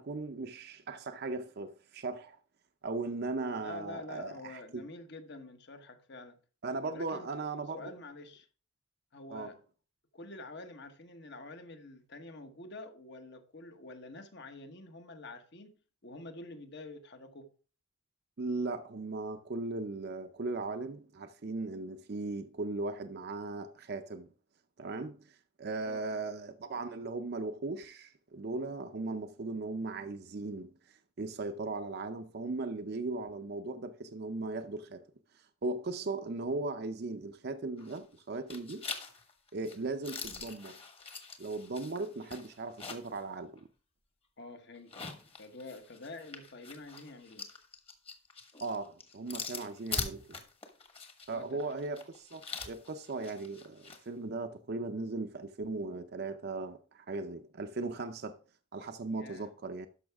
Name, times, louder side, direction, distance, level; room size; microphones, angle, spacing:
voice 1, 0.0-2.4 2.8-4.8 6.6-7.9 9.3-9.5 18.4-24.3 24.8-30.7 31.2-35.0 35.3-38.9 39.5-40.8 41.4-43.6 48.6-50.4 51.3-58.4 58.7-59.9, right 3 dB, 50° right, 0.5 m, -38 dB
voice 2, 3.6-6.4 6.9-7.3 7.7-8.5 9.1-9.6 10.1-17.5 25.8-26.2 44.4-45.1 45.4-47.5 51.3-51.8 59.1-59.5, left 2 dB, 55° left, 1.2 m, -47 dB
sound 1, 37.8-38.2 38.5-43.2 43.6-43.7 44.7-54.0, left 4 dB, 25° left, 1.3 m, -43 dB
12.5 x 5.7 x 3.5 m
head